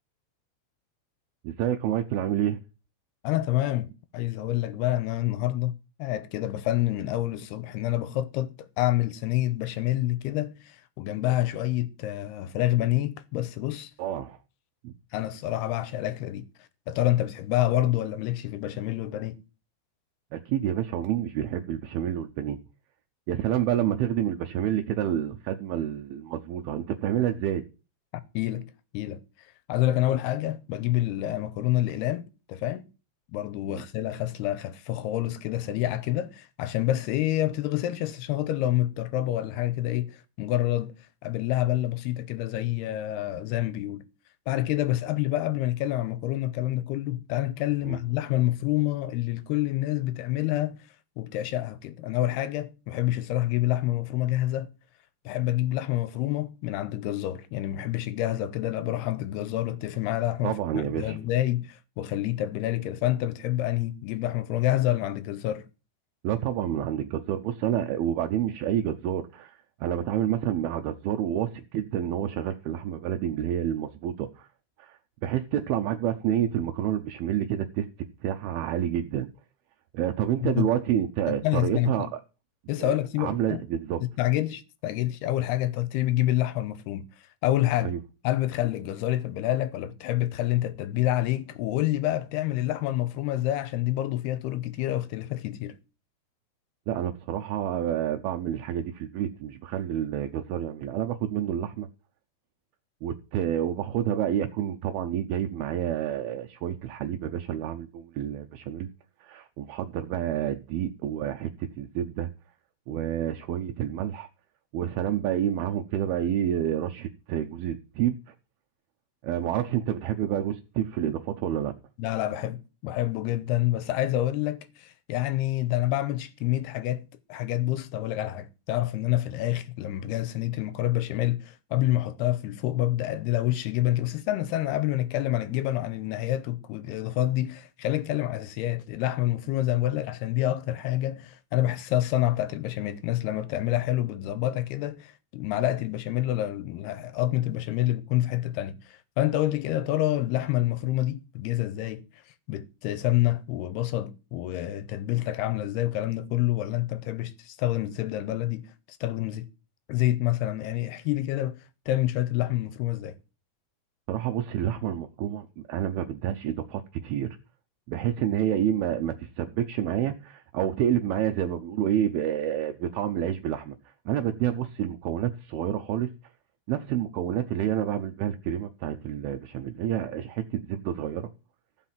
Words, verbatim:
ازيك يا مايكل عامل ايه؟ انا تمام. عايز اقول لك بقى ان انا النهارده قاعد كده بفنن من اول الصبح ان انا بخطط اعمل صينيه بشاميل كده، وجنبها شويه آه، فراخ بانيه. بس بص، اه. انا الصراحه بعشق الاكله دي. يا ترى انت بتحبها برضو ولا مالكش في البشاميل والبانيه؟ اكيد يا باشا، ومين مش بيحب البشاميل والبانيه؟ يا سلام بقى لما تخدم البشاميل كده الخدمه المظبوطه، انت بتعملها ازاي؟ احكي لك احكي لك عايز اقول لك، انا اول حاجه بجيب المكرونه الاقلام، انت فاهم، برضو مم. واغسلها غسله خفيفه خالص كده، سريعه كده، عشان بس ايه ما بتتغسلش، بس عشان خاطر لو متدربه ولا حاجه كده ايه، مجرد ابلها بله بسيطه كده، زي زي ما بيقولوا. بعد كده بس قبل بقى قبل ما نتكلم عن المكرونه والكلام ده كله، تعال نتكلم عن مم. اللحمه المفرومه اللي كل الناس بتعملها وبتعشقها كده. انا اول حاجه ما بحبش الصراحه اجيب اللحمه المفرومه جاهزه، بحب اجيب لحمه مفرومه من عند الجزار. يعني ما بحبش الجاهزه وكده، لا، بروح عند الجزار واتفق معاه لحمه طبعا مفرومه يا عايزها باشا. ازاي، واخليه يتبلها لي كده. فانت بتحب انهي، تجيب لحمه مفرومه جاهزه ولا من عند الجزار؟ لا طبعا من عند الجزار. بص انا وبعدين مش اي جزار، انا بتعامل مثلا مع جزار وواثق جدا ان هو شغال في اللحمه بلدي اللي هي المظبوطه، بحيث تطلع معاك بقى صينيه المكرونه البشاميل كده التيست بتاعها عالي جدا. آه طب انت دلوقتي طب انت ثانيه ثانيه طريقتها ثانيه، لسه اقول لك سيبك من عامله ده. بالظبط؟ تستعجلش تستعجلش اول حاجه انت قلت لي بتجيب اللحمه المفرومه. اول حاجه، ايوه. هل بتخلي الجزار يتبلها لك ولا بتحب تخلي انت التتبيله عليك؟ وقول لي بقى بتعمل اللحمه المفرومه ازاي، عشان دي برضو فيها طرق كتيره واختلافات كتيره. لا انا بصراحه آه، بعمل الحاجه دي في البيت، مش بخلي الجزار يعملها، انا باخد منه اللحمه وت... وباخدها بقى ايه، اكون طبعا ايه جايب معايا شويه الحليب يا باشا اللي عامل بهم البشاميل، ومحضر بقى الدقيق وحته الزبده وشويه الملح، وسلام بقى ايه معاهم كده بقى ايه رشه جوز الطيب. آه معرفش انت بتحب بقى جوز الطيب في الاضافات ولا لا؟ لا لا، بحب بحبه جدا، بس عايز اقول لك يعني ده انا بعمل كميه حاجات حاجات بص، طب اقول لك على حاجه، تعرف ان انا في الاخر لما بجهز صينيه المكرونه بشاميل، قبل ما احطها في الفوق ببدا ادي لها وش جبن كده. بس استنى استنى، قبل ما نتكلم عن الجبن وعن النهايات والك- والاضافات دي، خلينا نتكلم عن الاساسيات. اللحمه المفرومه زي ما بقول لك، عشان دي اكتر حاجه انا بحسها الصنعه بتاعت البشاميل. الناس لما بتعملها حلو بتظبطها كده، معلقه البشاميل ولا قطمه البشاميل اللي بتكون في حته تانيه. فانت قلت كده، يا ترى اللحمه المفرومه دي بتجهزها ازاي؟ بتسمنه وبصل وتتبيلتك عامله ازاي والكلام ده كله، ولا انت ما بتحبش تستخدم الزبده البلدي، بتستخدم زيت زيت مثلا؟ يعني احكي لي كده، بتعمل شويه اللحمه المفرومه ازاي؟ صراحة بص اللحمة المفرومة أنا ما بديهاش إضافات كتير، بحيث إن هي إيه ما, ما تتسبكش معايا أو تقلب معايا زي ما بيقولوا إيه ب- بطعم العيش بلحمة. أنا بديها بص المكونات الصغيرة خالص، نفس المكونات اللي هي أنا بعمل بيها الكريمة بتاعت البشاميل، هي حتة زبدة صغيرة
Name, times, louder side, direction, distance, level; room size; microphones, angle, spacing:
voice 1, 1.4-2.6 14.0-14.4 14.8-14.9 20.3-22.6 23.3-27.6 33.7-33.8 47.8-48.0 60.4-61.2 66.2-74.5 74.8-77.9 78.2-79.3 79.9-82.2 82.8-84.0 87.8-88.0 96.9-101.9 103.0-108.9 109.2-112.3 112.9-114.3 114.7-118.3 119.2-121.7 164.1-167.3 167.9-173.8 174.1-176.1 176.7-181.3, right 10 dB, 75° right, 2.4 m, -29 dB
voice 2, 3.2-13.9 15.1-16.5 16.9-19.4 28.3-29.2 29.7-32.9 33.3-40.9 41.2-44.0 44.5-50.8 51.2-54.7 55.3-65.7 80.4-80.7 81.4-82.1 82.7-83.6 84.0-87.1 87.4-87.9 88.2-95.8 122.0-152.0 152.5-158.7 159.0-159.5 159.9-161.6 161.9-163.1, left 14 dB, 80° left, 2.6 m, -27 dB
14.5 x 6.0 x 7.4 m
omnidirectional pair, 5.1 m